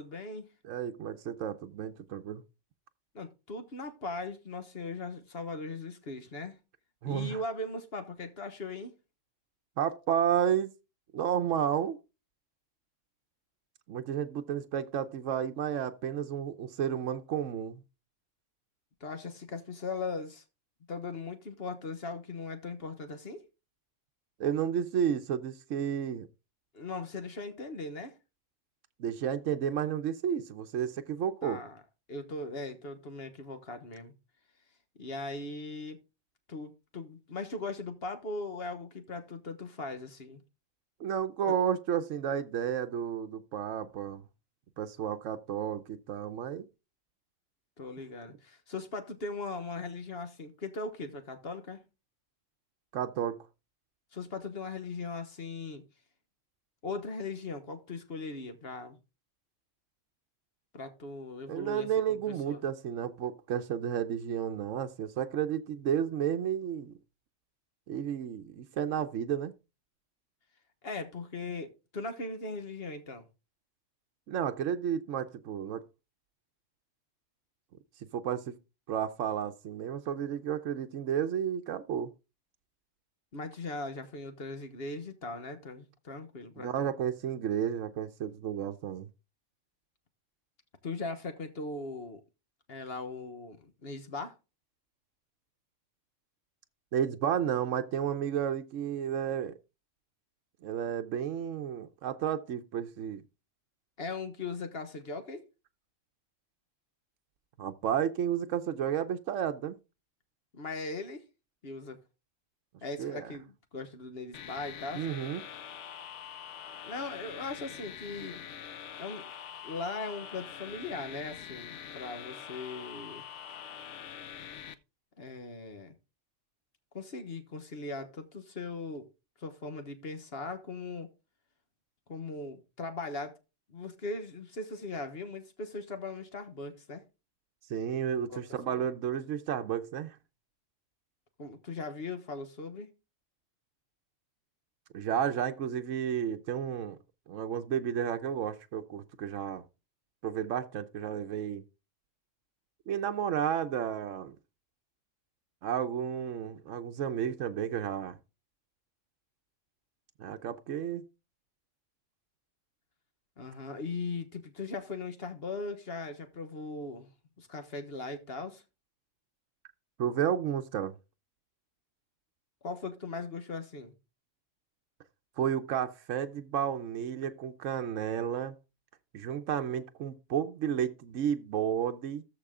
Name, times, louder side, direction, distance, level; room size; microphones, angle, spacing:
voice 1, 0.0-0.5 3.1-6.6 7.0-8.9 19.0-20.4 20.9-23.4 26.7-28.1 31.4-31.8 32.1-34.1 35.0-36.0 36.5-40.4 41.5-41.6 47.8-51.8 54.1-55.8 56.8-59.0 60.7-62.6 70.8-73.3 83.3-86.9 90.8-92.2 92.7-94.4 104.0-105.4 110.5-111.2 111.6-112.0 112.8-115.0 116.9-118.4 119.0-119.3 119.6-123.2 125.2-125.9 126.9-129.1 129.4-131.1 132.1-133.4 133.7-137.0 138.3-138.9 141.4-142.9 163.4-167.1 167.4-168.6 172.6-173.9, left 3 dB, 50° left, 1.4 m, -39 dB
voice 2, 0.6-2.4 7.0-7.4 9.8-10.7 11.1-12.0 13.9-17.8 24.4-26.3 29.0-31.6 41.0-44.2 44.8-46.7 52.9-53.5 61.5-67.0 67.9-69.5 74.3-75.9 78.1-78.6 78.9-82.1 86.6-89.1 96.9-99.6 100.6-103.2 107.6-109.8 113.0-113.3 114.9-115.4 137.7-140.2 144.9-147.0 147.3-149.6 150.2-151.6 152.9-154.4 155.6-158.2 160.2-161.1 170.0-170.9 175.4-178.5 179.1-182.2, right 9 dB, 80° right, 1.1 m, -32 dB
sound 1, 114.3-124.7, left 9 dB, 70° left, 1.0 m, -44 dB
13.5 x 4.8 x 3.7 m
omnidirectional pair, 1.3 m